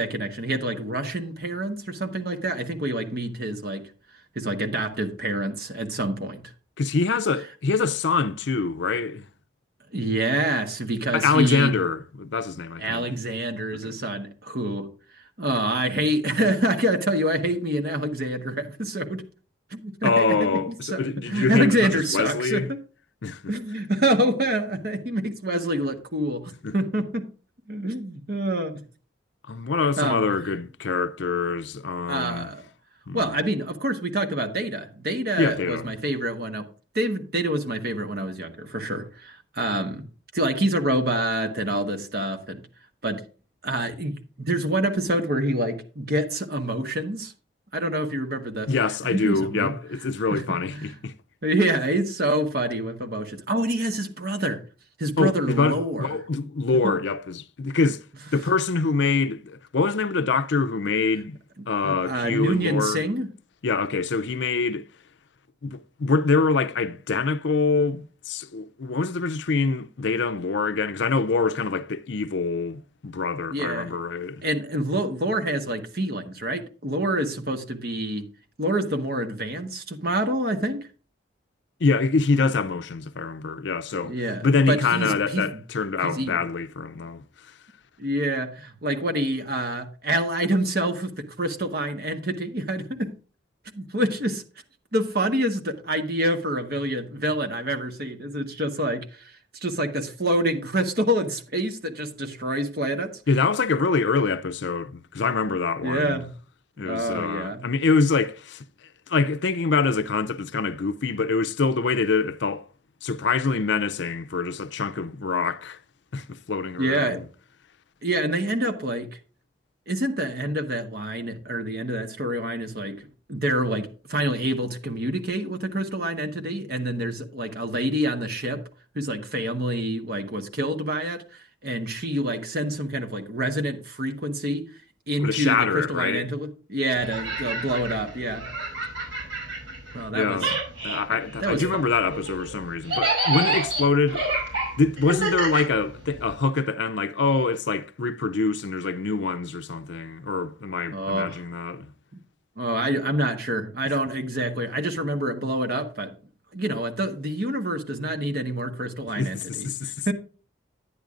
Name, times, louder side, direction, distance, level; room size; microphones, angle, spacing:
voice 1, 0.0-3.9 4.3-6.5 9.9-11.7 12.8-14.9 15.4-19.2 19.7-20.5 20.9-22.8 23.5-27.3 27.7-28.8 30.0-30.5 32.1-32.6 33.1-36.7 36.9-40.0 40.3-42.6 43.0-43.2 43.6-47.3 47.7-48.7 49.1-49.7 50.3-50.9 51.4-54.6 55.0-56.1 56.8-56.9 61.6-63.3 73.5-74.0 74.4-78.3 78.6-80.9 84.0-85.5 86.0-86.4 88.0-93.1 93.7-94.4 94.9-99.3 99.6-103.2 105.8-106.3 106.8-107.6 116.8-117.2 118.0-119.1 119.9-128.6 128.9-134.7 135.1-138.5 139.9-140.4 141.1-141.7 150.9-151.4 152.6-156.1 156.5-160.1, right 1 dB, 55° right, 1.4 m, -27 dB
voice 2, 6.8-9.2 11.1-13.1 13.8-14.0 20.0-22.7 23.2-23.5 26.6-26.7 29.5-32.5 33.1-33.4 35.4-35.9 48.7-51.1 55.2-58.0 58.3-61.4 61.7-63.0 63.6-64.8 65.6-74.4 81.8-84.2 84.4-87.2 103.3-106.2 106.8-108.6 109.1-112.6 113.0-115.8 116.1-117.2 135.2-136.3 140.1-140.5 140.8-144.2 144.8-151.9 159.2-160.1, left 4 dB, 70° left, 0.5 m, -25 dB
sound 1, 136.9-140.1 140.3-146.3, right 2 dB, 75° right, 5.0 m, -28 dB
10.5 x 9.9 x 2.5 m
head